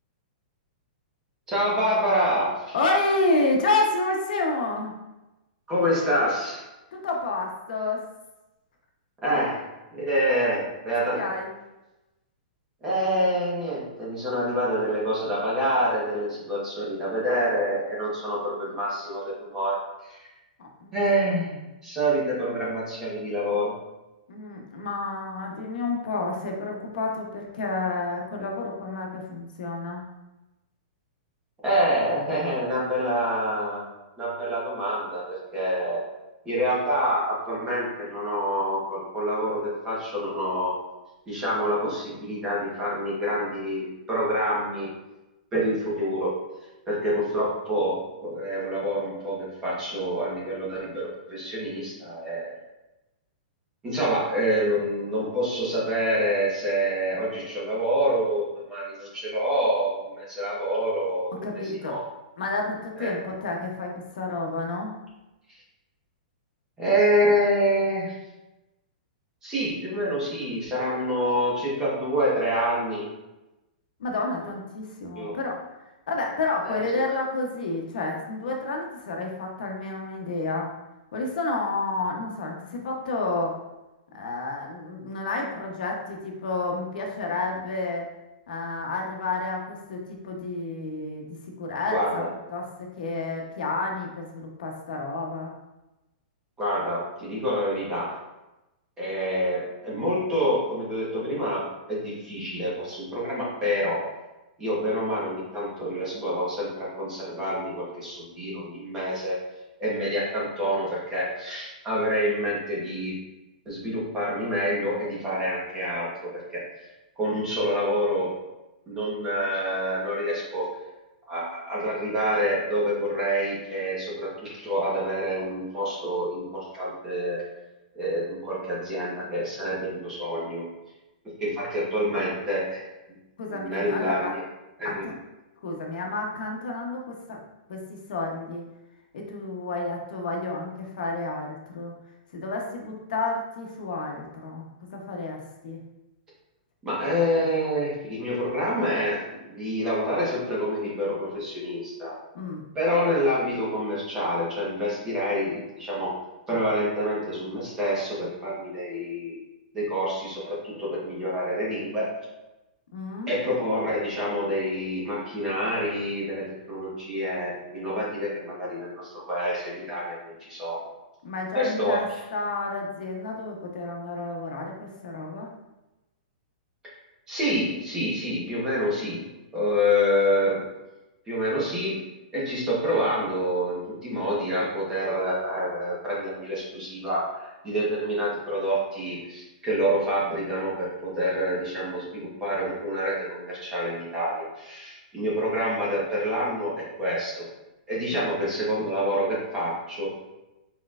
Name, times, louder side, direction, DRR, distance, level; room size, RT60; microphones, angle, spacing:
voice 1, 1.5-2.7 5.7-6.6 9.2-9.6 9.9-11.3 12.8-19.8 20.1-20.2 20.9-23.7 31.6-33.8 34.2-36.0 36.4-40.7 41.3-44.9 45.5-46.3 46.9-52.5 53.8-61.5 61.8-62.1 63.0-63.1 66.8-68.1 69.4-73.1 75.1-75.3 76.6-76.8 91.9-92.3 96.6-98.2 99.0-104.1 104.6-109.4 109.8-113.1 113.7-116.6 117.2-118.3 118.9-120.7 121.3-127.4 127.9-130.6 131.4-132.8 133.5-134.4 134.8-135.1 146.8-152.2 152.7-156.2 156.5-159.3 159.7-162.1 163.3-170.8 171.5-172.0 177.3-179.2 179.5-180.7 181.3-182.0 182.3-197.4 197.9-200.1, equal, 10° right, -6 dB, 1.1 m, -27 dB
voice 2, 2.7-4.9 6.9-8.0 9.3-9.4 11.0-11.5 20.6-21.0 24.3-30.1 61.4-62.0 62.4-64.9 74.0-75.6 76.1-80.7 81.1-83.5 84.1-88.0 88.5-92.2 92.5-95.5 132.1-132.2 133.4-134.4 134.8-135.1 135.6-137.4 137.7-138.6 139.1-141.9 142.3-145.8 152.3-152.6 162.9-163.3 171.2-175.5 198.1-198.2, left 3 dB, 65° left, 1 dB, 0.9 m, -30 dB
4.3 x 4.3 x 2.4 m, 0.98 s
hypercardioid pair, 170°, 5 cm